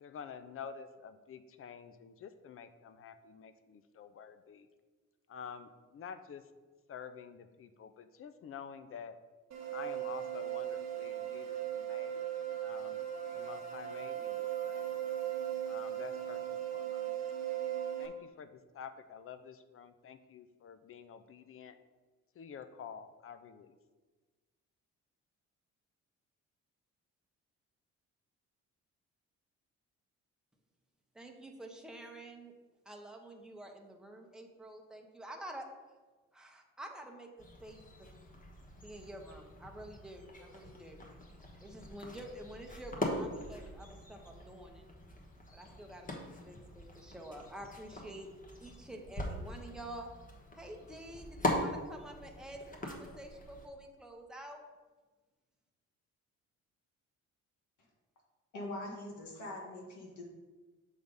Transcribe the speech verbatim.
they're going to notice a big change, and just to make them happy makes me feel worthy. Um, not just serving the people, but just knowing that I am also wonderfully and beautifully made. Um, the Most High made me this way. Um, that's first and foremost. Thank you for this topic. I love this room. Thank you for being obedient to your call. I release. Thank you for sharing. I love when you are in the room, April. Thank you. I gotta, I gotta make the space to be in your room. I really do. I really do. It's just when you're, when it's your room, I'm letting other stuff I'm doing it, but I still gotta make the space to show up. I appreciate each and every one of y'all. Hey, Dee, did you want to come up and add to the conversation before we close out? And while he's deciding if he do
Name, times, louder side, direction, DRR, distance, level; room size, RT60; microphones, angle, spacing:
voice 1, 0.0-4.7 5.3-6.4 6.9-9.2 9.7-12.2 12.6-13.0 13.3-14.9 15.7-17.1 17.4-17.5 18.0-21.8 22.4-23.8, left 7 dB, 45° left, 11 dB, 0.5 m, -49 dB
sound 1, 9.5-18.1, right 11 dB, 60° right, 0.9 m, -38 dB
voice 2, 31.1-32.5 32.8-35.7 36.3-37.3 37.6-38.1 38.8-41.0 41.6-44.9 45.5-48.3 48.6-50.1 50.6-54.6, right 1 dB, ahead, 2 dB, 0.8 m, -48 dB
sound 2, 37.4-53.7, left 1 dB, 25° left, 1.2 m, -42 dB
voice 3, 58.5-60.2, left 1 dB, 75° left, -1 dB, 1.7 m, -43 dB
6.4 x 3.4 x 5.3 m, 1.3 s
cardioid pair, 90°, 30 cm